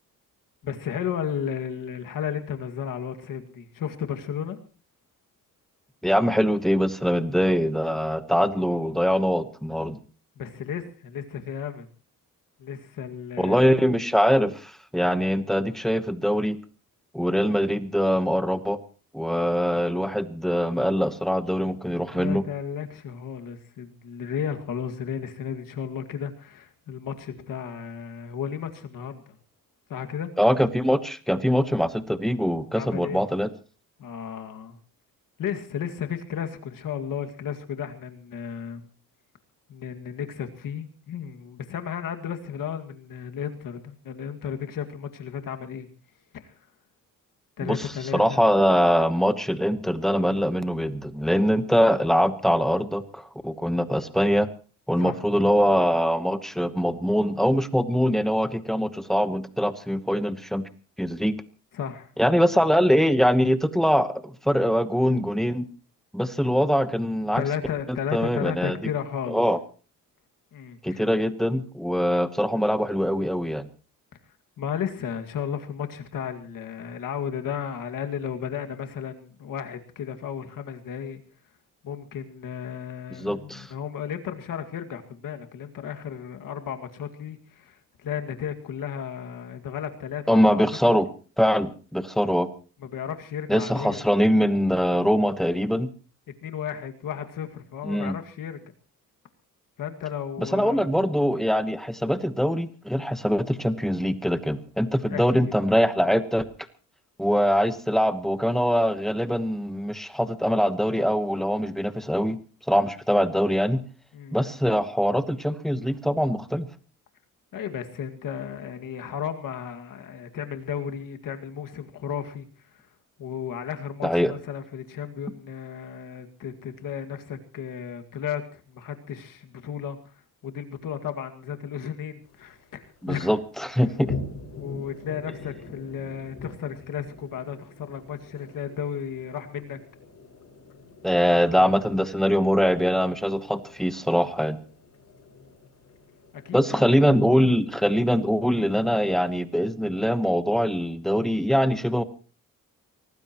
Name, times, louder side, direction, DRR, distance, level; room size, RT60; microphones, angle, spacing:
voice 1, 0.6-4.6 10.4-11.9 12.6-13.7 21.7-29.4 29.9-30.3 32.7-33.3 34.0-34.8 35.4-38.9 39.7-45.9 46.3-46.5 47.6-48.5 55.0-55.2 61.7-62.1 67.3-69.4 70.5-71.0 74.6-81.2 81.8-90.6 92.8-94.0 94.9-95.1 96.4-98.6 99.8-101.0 105.0-106.0 114.1-114.6 117.5-122.9 123.2-133.4 134.5-139.8 141.4-141.9 146.3-146.8, left 8 dB, 70° left, 6 dB, 2.2 m, -34 dB
voice 2, 6.0-10.0 13.4-16.6 17.1-18.8 19.1-22.4 30.4-33.5 47.6-47.8 48.1-54.5 54.9-60.6 61.0-61.4 62.2-65.7 66.1-67.4 68.1-68.8 69.3-69.6 70.8-73.7 83.2-83.7 90.3-91.1 91.4-92.5 93.5-95.9 97.8-98.2 100.4-106.5 107.2-112.4 112.7-113.8 114.3-116.7 124.0-124.3 133.0-134.1 141.0-144.6 146.5-152.0, equal, ahead, 11 dB, 1.1 m, -23 dB
sound 1, 132.2-149.5, left 3 dB, 50° left, 5.8 m, -43 dB
24.5 x 19.0 x 3.0 m, 0.37 s
cardioid pair, 150°, 34 cm